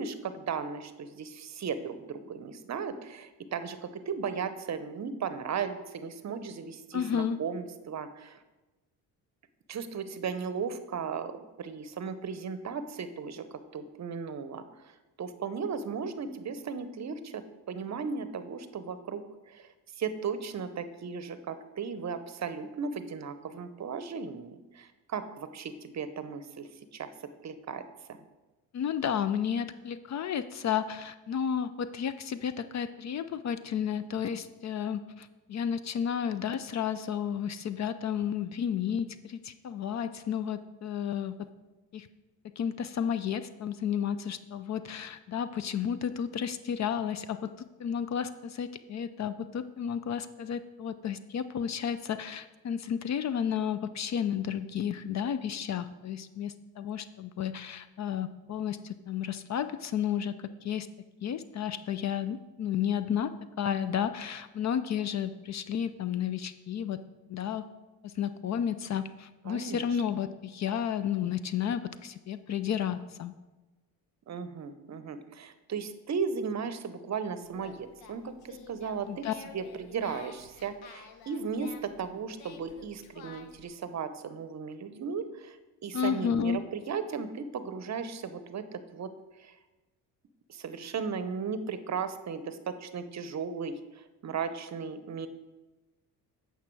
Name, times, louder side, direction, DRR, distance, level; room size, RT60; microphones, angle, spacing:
voice 1, 0.0-8.4 9.7-13.4 13.7-14.9 15.2-17.4 17.7-27.1 27.4-27.8 69.5-70.0 74.3-79.2 79.5-85.6 85.8-89.1 89.4-89.6 90.5-95.3, right 6 dB, 40° right, 11 dB, 0.7 m, -36 dB
voice 2, 6.9-7.4 28.7-41.5 41.9-42.1 42.6-60.9 61.2-67.0 67.3-67.6 68.0-73.3 79.1-79.3 85.9-86.6, left 8 dB, 40° left, 13 dB, 0.4 m, -32 dB
Singing, 77.4-83.7, left 5 dB, 85° left, 0.9 m, -50 dB
8.5 x 5.7 x 4.6 m, 1.1 s
supercardioid pair, 70°, 42 cm